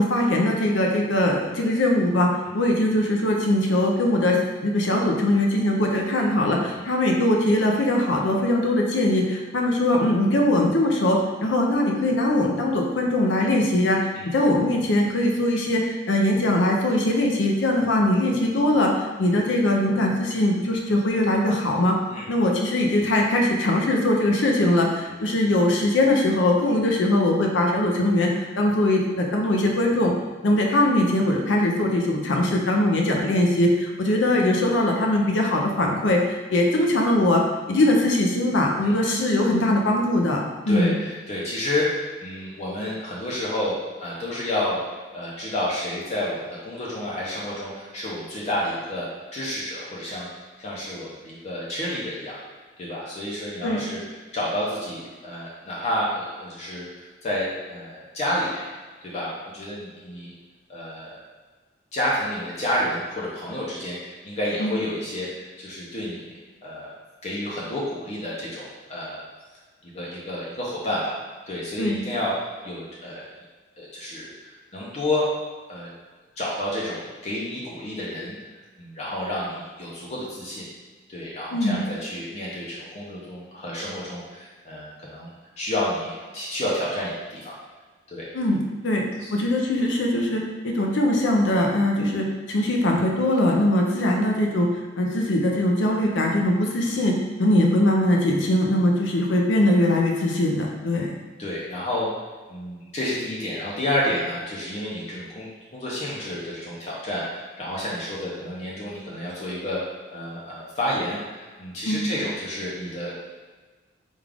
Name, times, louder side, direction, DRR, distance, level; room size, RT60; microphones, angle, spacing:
voice 1, 0.0-18.9 19.2-22.0 22.3-30.1 30.4-37.4 37.7-40.9 53.6-53.8 64.6-64.8 71.8-72.0 81.5-81.8 88.3-89.0 89.3-94.7 95.0-101.1 111.8-112.1, left 1 dB, 90° left, 1 dB, 0.6 m, -21 dB
voice 2, 40.7-44.8 45.1-50.3 50.6-52.4 52.8-58.6 59.0-60.3 60.7-61.2 61.9-66.3 66.6-66.9 67.2-69.2 69.8-72.4 72.6-73.2 73.8-75.3 75.7-75.9 76.4-78.4 78.8-80.7 81.1-85.3 85.6-87.5 88.1-88.3 89.2-89.3 101.4-102.1 102.5-109.8 110.1-113.2, left 1 dB, 35° left, -6 dB, 0.6 m, -30 dB
3.5 x 2.4 x 3.3 m, 1.4 s
head